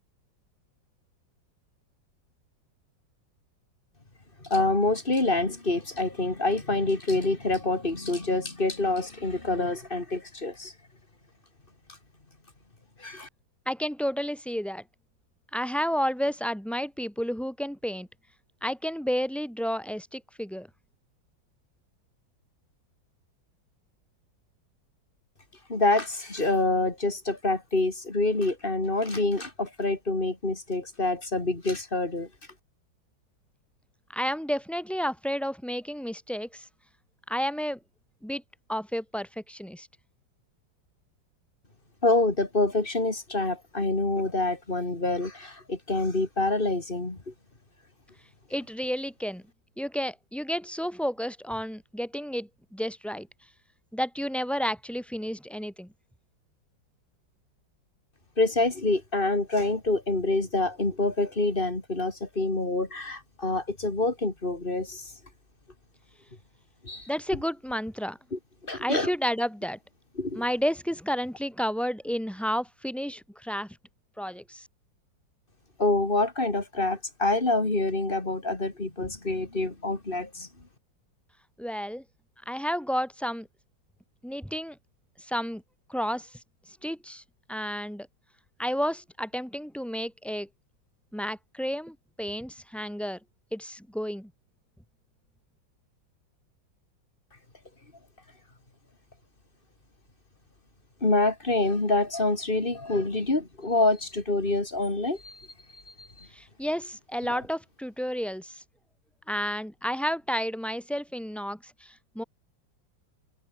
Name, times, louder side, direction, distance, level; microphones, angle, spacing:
voice 1, 4.5-10.7 13.0-13.3 25.7-32.3 42.0-47.3 58.4-65.0 66.8-67.1 68.3-69.1 70.2-70.4 75.8-80.5 101.0-105.5 106.0-106.3 107.3-107.4, left 2 dB, 25° left, 3.4 m, -26 dB
voice 2, 13.6-14.8 15.5-18.1 18.6-20.7 34.1-36.7 37.3-37.8 38.2-38.4 38.7-39.9 48.5-49.4 49.8-53.3 53.9-55.9 67.1-68.2 68.7-69.8 70.3-73.8 74.2-74.7 81.6-82.0 82.4-83.5 84.2-84.8 85.2-85.6 85.9-86.3 86.7-87.2 87.5-88.1 88.6-90.5 91.1-93.2 93.5-94.3 106.3-108.6 109.3-112.2, equal, ahead, 1.6 m, -31 dB
omnidirectional pair, 2.0 m